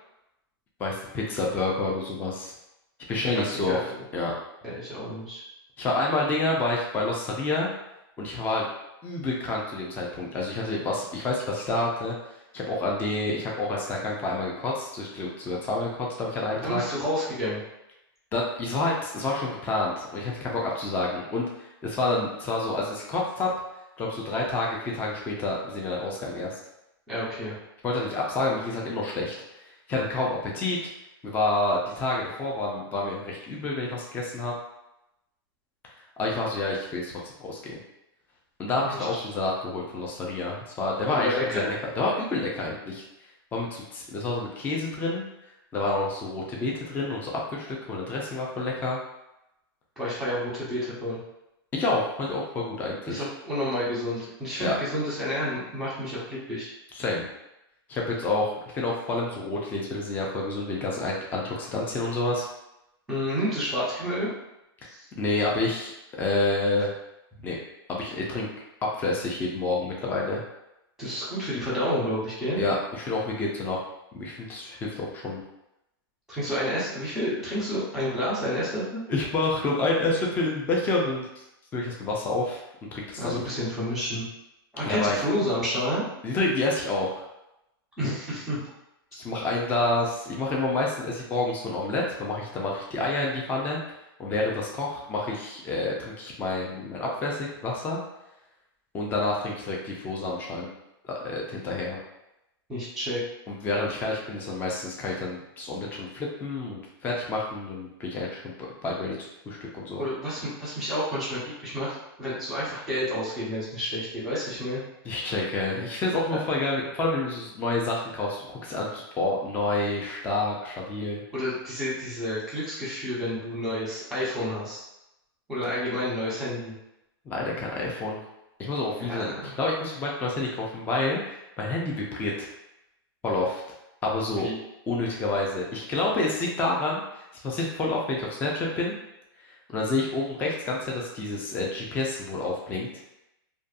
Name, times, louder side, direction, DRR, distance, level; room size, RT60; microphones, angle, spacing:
voice 1, 0.8-2.5 3.1-4.3 5.8-7.7 8.2-8.7 9.0-12.1 12.5-16.8 18.3-23.5 24.0-26.6 27.8-29.6 29.9-30.9 31.2-34.5 36.2-37.7 38.6-43.0 43.5-45.2 45.7-49.0 51.7-53.3 54.6-54.8 56.9-57.3 57.9-62.4 65.2-65.9 66.2-66.9 67.4-67.6 67.9-68.5 69.0-70.4 72.6-73.8 74.1-75.4 79.1-81.3 81.7-82.6 82.9-83.4 84.8-85.2 86.2-87.2 89.1-93.8 94.2-98.0 98.9-100.7 101.0-102.0 103.5-108.5 108.8-110.0 115.0-121.2 127.3-128.2 128.6-132.5 133.2-133.6 134.0-134.5 134.9-139.0 139.7-142.9, left 2 dB, 15° left, -3 dB, 0.4 m, -28 dB
voice 2, 3.2-4.0 4.6-5.4 16.6-17.6 27.1-27.5 38.8-39.1 41.1-41.7 50.0-51.2 53.1-56.7 63.1-64.3 64.9-65.1 67.4-67.5 71.0-72.6 76.3-79.0 83.1-84.3 84.7-86.0 88.0-88.6 102.7-103.2 110.0-111.9 112.2-114.8 116.3-116.4 121.3-124.8 125.5-126.7 129.0-129.5 134.4-134.6, equal, ahead, -8 dB, 1.1 m, -30 dB
2.5 x 2.3 x 2.5 m, 0.88 s
hypercardioid pair, 145°, 13 cm